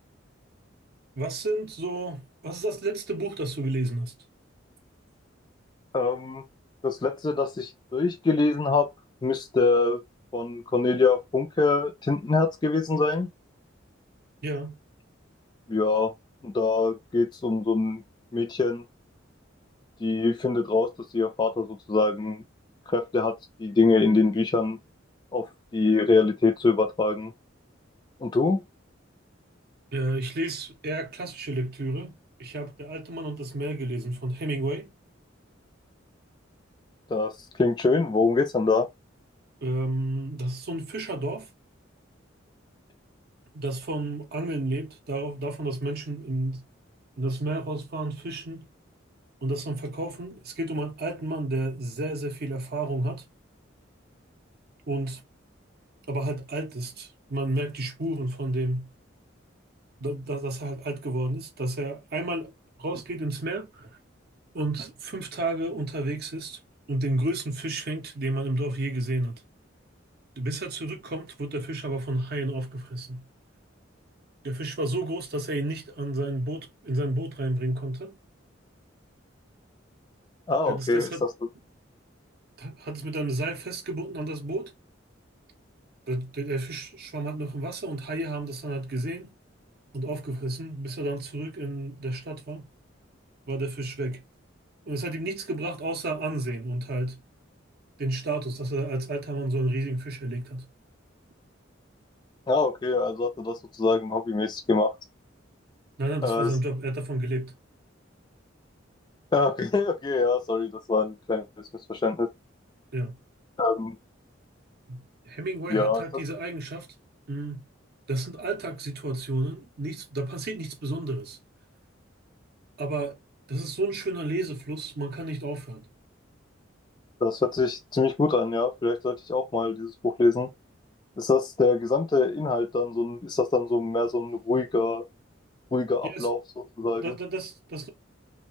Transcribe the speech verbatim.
Was sind so, was ist das letzte Buch, das du gelesen hast? Ähm, Das letzte, das ich durchgelesen habe, müsste von Cornelia Funke Tintenherz gewesen sein. Ja. Ja, und da geht es um so ein Mädchen, die findet raus, dass ihr Vater sozusagen Kräfte hat, die Dinge in den Büchern auf die Realität zu übertragen. Und du? Äh, ich lese eher klassische Lektüre. Ich habe Der alte Mann und das Meer gelesen von Hemingway. Das klingt schön. Worum geht's denn da? Ähm, das ist so ein Fischerdorf, das vom Angeln lebt, darauf, davon, dass Menschen in, in das Meer rausfahren, fischen und das dann verkaufen. Es geht um einen alten Mann, der sehr, sehr viel Erfahrung hat und aber halt alt ist. Man merkt die Spuren von dem, da- da- dass er halt alt geworden ist, dass er einmal rausgeht ins Meer und fünf Tage unterwegs ist und den größten Fisch fängt, den man im Dorf je gesehen hat. Bis er zurückkommt, wird der Fisch aber von Haien aufgefressen. Der Fisch war so groß, dass er ihn nicht an sein Boot, in sein Boot reinbringen konnte. Ah, Er hat es okay, ist deshalb, das so? hat es mit einem Seil festgebunden an das Boot. Der, der der Fisch schwamm halt noch im Wasser und Haie haben das dann halt gesehen und aufgefressen. Bis er dann zurück in der Stadt war, war der Fisch weg. Und es hat ihm nichts gebracht, außer Ansehen und halt den Status, dass er als alter Mann so einen riesigen Fisch erlegt hat. Ah, okay, also hat er das sozusagen hobbymäßig gemacht. Nein, nein, das war Äh, sein ist, Job. Er hat davon gelebt. ja, okay, okay, ja, sorry, das war ein kleines Missverständnis. Ja. Ähm, Hemingway hat ja, halt das, diese Eigenschaft, mh, das sind Alltagssituationen, nichts, da passiert nichts Besonderes. Aber das ist so ein schöner Lesefluss, man kann nicht aufhören. das hört sich ziemlich gut an, ja. Vielleicht sollte ich auch mal dieses Buch lesen. Ist das der gesamte Inhalt dann so ein, ist das dann so mehr so ein ruhiger, ruhiger Ja, es, Ablauf da- sozusagen? da- das, das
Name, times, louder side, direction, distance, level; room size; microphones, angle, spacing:
voice 1, 1.2-4.1 14.4-14.8 29.9-34.9 39.6-41.5 43.5-46.6 47.2-48.7 49.4-53.2 54.9-55.2 56.1-58.9 60.0-62.5 62.8-64.0 64.5-66.6 66.9-69.4 70.4-73.3 74.4-78.2 80.6-81.3 82.6-84.7 86.1-89.4 89.9-92.7 93.5-94.2 94.9-97.2 98.0-100.7 106.0-107.5 112.9-113.2 114.9-116.9 117.3-117.7 118.1-121.4 122.8-123.2 123.5-125.9 136.0-136.3 137.0-137.9, right 2 dB, 50° right, 0.5 m, -31 dB
voice 2, 5.9-6.4 6.8-8.9 9.2-10.0 10.3-13.3 15.7-16.1 16.4-18.0 18.3-18.8 20.0-22.4 22.9-24.8 25.3-25.5 25.7-27.3 28.2-28.6 37.1-37.3 37.6-38.9 80.5-81.3 102.5-104.9 106.2-106.5 109.3-111.4 111.9-112.3 113.6-114.0 115.7-116.0 127.2-130.5 131.2-135.0 135.7-137.0, left 3 dB, 25° left, 0.3 m, -24 dB
2.6 x 2.1 x 2.9 m
head